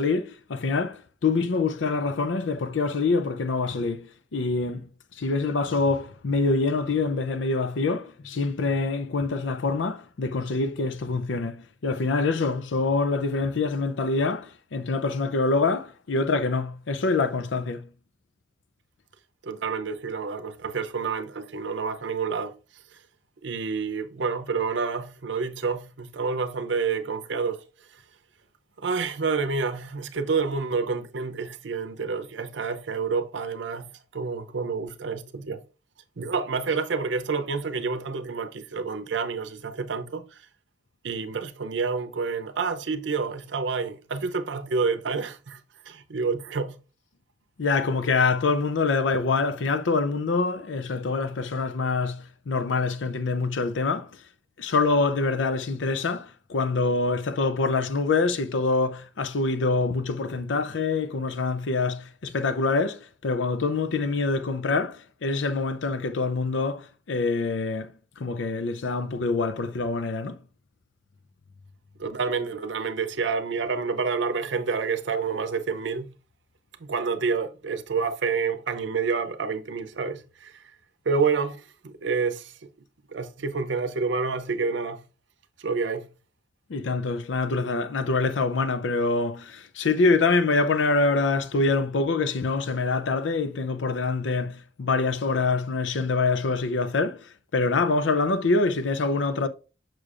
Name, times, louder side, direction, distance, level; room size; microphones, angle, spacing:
voice 1, 0.0-4.9 5.2-17.9 47.6-54.1 54.6-67.9 68.2-70.4 86.7-97.2 97.5-99.5, left 3 dB, 85° left, 0.6 m, -25 dB
voice 2, 19.4-22.5 23.4-27.6 28.8-35.6 36.2-40.4 41.0-45.6 45.9-46.7 72.0-76.1 76.8-80.7 81.1-82.6 83.1-85.0 85.6-86.1, right 5 dB, 80° right, 0.6 m, -28 dB
6.5 x 6.1 x 2.4 m
head